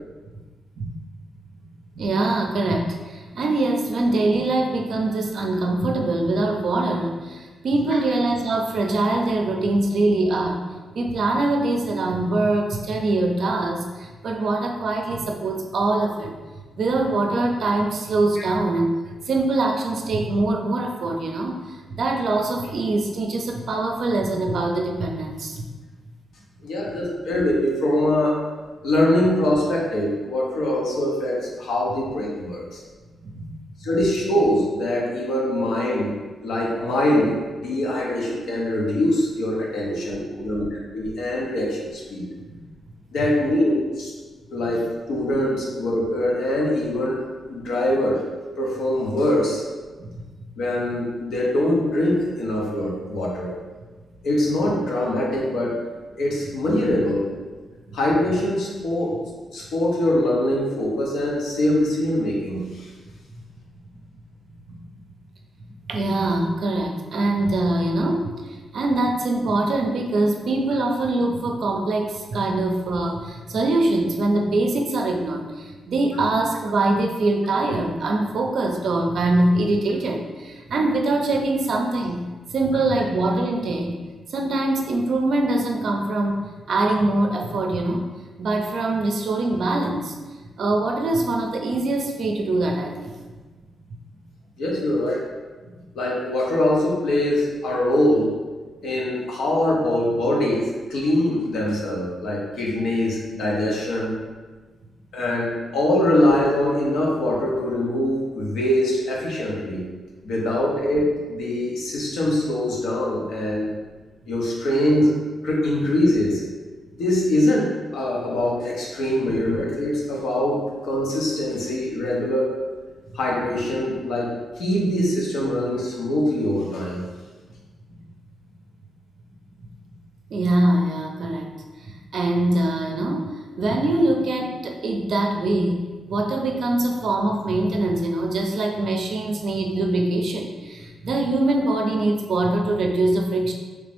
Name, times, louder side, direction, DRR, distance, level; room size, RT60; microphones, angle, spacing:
voice 1, 1.9-10.6 10.9-16.3 16.8-25.7 33.2-33.5 39.9-40.0 50.0-50.1 64.7-64.8 65.9-82.3 82.5-84.0 84.3-88.1 88.4-90.1 90.6-93.1 95.6-95.7 130.3-131.5 131.8-133.3 133.6-143.5, right 2 dB, 65° right, 2 dB, 0.4 m, -23 dB
voice 2, 26.6-28.4 28.8-32.8 33.8-36.1 36.4-42.3 43.1-44.1 44.5-47.2 47.5-48.2 48.6-49.6 50.6-53.5 54.2-55.8 56.2-57.3 57.9-59.2 59.5-62.9 94.6-95.2 95.9-98.3 98.8-104.1 105.1-109.8 110.2-113.7 114.3-115.2 115.4-116.4 117.0-122.6 123.1-127.1, left 1 dB, 90° left, -3 dB, 0.8 m, -23 dB
3.2 x 2.5 x 3.4 m, 1.3 s
cardioid pair, 110°, 0 cm